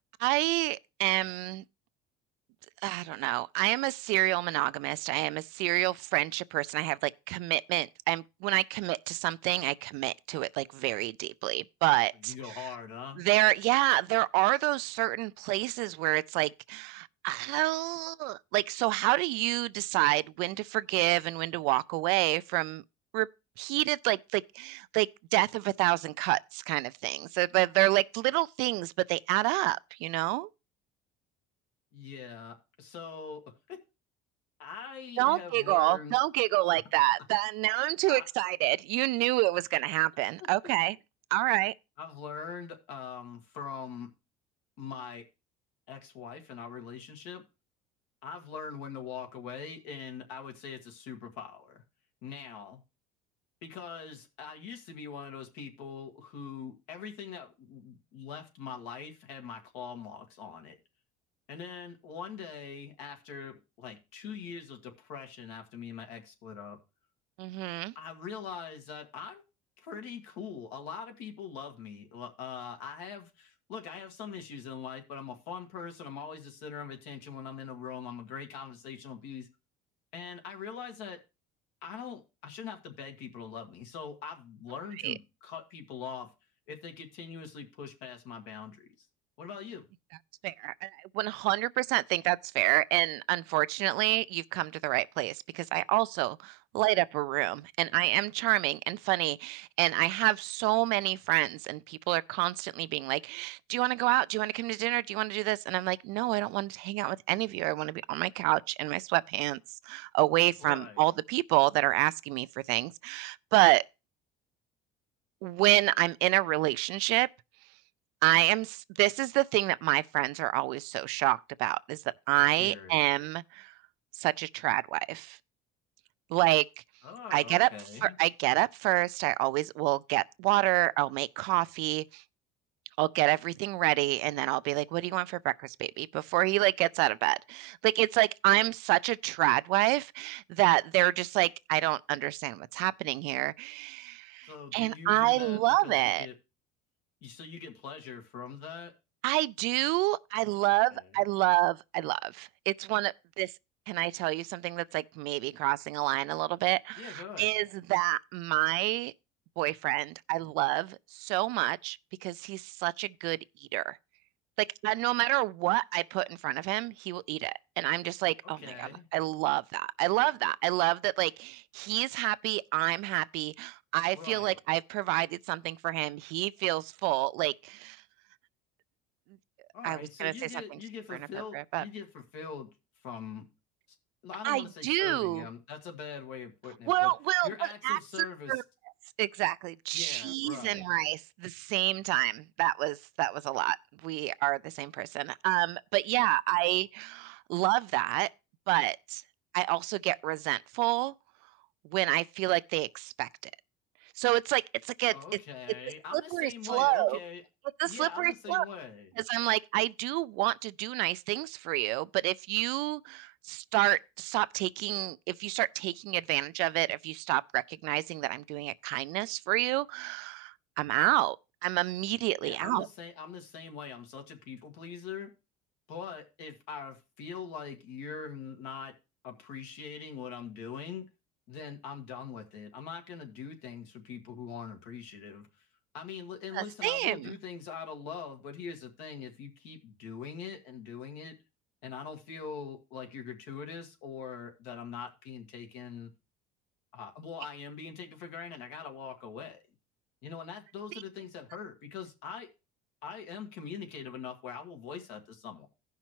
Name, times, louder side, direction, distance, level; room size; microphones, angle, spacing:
voice 1, 0.2-1.6 2.8-12.3 13.2-22.8 23.1-23.3 23.6-30.5 35.2-41.0 41.3-41.7 67.4-67.9 85.0-85.1 90.4-90.9 91.1-109.6 109.9-113.8 115.4-117.3 118.2-122.0 122.3-123.7 124.2-125.4 126.3-126.6 127.3-127.7 128.0-132.2 133.0-146.3 149.2-153.5 153.9-159.1 159.6-163.4 163.7-164.0 164.6-178.0 179.8-180.3 180.7-180.8 181.1-181.2 181.5-181.8 184.4-185.5 186.9-187.5 187.8-188.0 188.5-188.6 189.2-193.8 194.0-198.3 198.7-199.2 199.5-201.1 201.9-203.5 204.2-204.6 205.0-205.1 206.1-207.2 207.8-208.6 209.3-221.4 221.6-222.9 236.5-237.3, right 22 dB, 80° right, 0.4 m, -28 dB
voice 2, 12.2-13.2 31.9-33.8 34.6-36.1 38.1-38.3 40.6-40.7 42.0-44.1 44.8-45.3 45.9-47.4 48.2-51.8 52.2-52.8 53.6-60.8 61.5-66.8 68.0-69.4 69.8-79.5 80.1-81.2 81.8-86.3 86.7-89.1 89.4-89.9 110.6-111.1 122.3-123.0 127.0-128.2 144.4-146.3 147.2-149.0 150.9-151.1 155.6-155.7 157.0-157.6 168.4-169.1 174.1-174.6 179.7-182.7 183.0-183.5 184.2-187.1 187.4-188.6 189.9-190.8 205.1-207.4 207.8-209.1 222.4-225.3 225.9-228.9 229.2-231.1 231.5-235.5 235.9-241.3 241.8-246.1 246.9-249.6 250.2-252.5 253.0-255.7, left 7 dB, 85° left, 1.8 m, -43 dB
16.0 x 5.7 x 3.0 m
cardioid pair, 135°, 16 cm